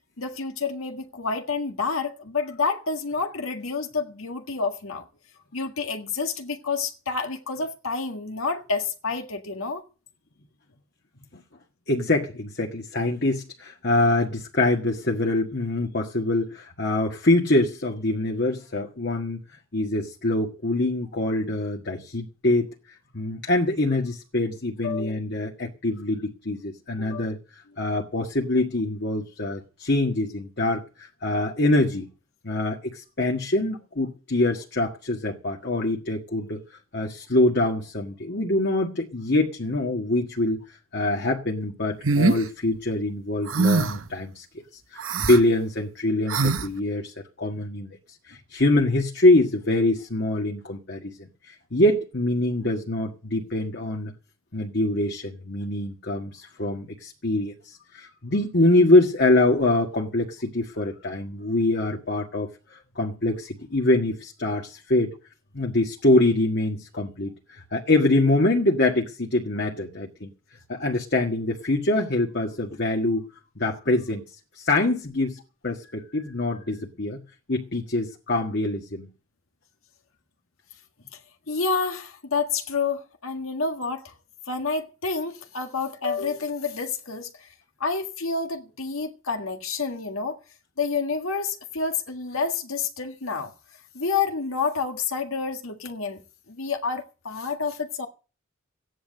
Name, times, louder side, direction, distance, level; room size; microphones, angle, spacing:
voice 1, 0.2-5.0 5.5-9.8 24.8-25.2 27.0-27.3 81.1-81.2 81.5-84.1 84.5-87.5 87.8-90.4 90.8-93.5 93.9-96.2 96.5-98.1, left 4 dB, 80° left, 1.8 m, -29 dB
voice 2, 11.9-19.4 19.7-22.7 23.1-32.1 32.4-36.6 36.9-40.6 40.9-44.4 44.9-48.0 48.3-54.1 54.5-65.1 65.5-70.3 70.7-73.3 73.5-74.2 74.5-75.4 75.6-77.2 77.5-79.1, left 2 dB, 55° left, 1.7 m, -24 dB
sound 1, 42.0-42.4 43.5-44.0 45.0-45.4 46.3-46.7, right 3 dB, 70° right, 1.0 m, -22 dB
15.0 x 10.0 x 6.6 m
head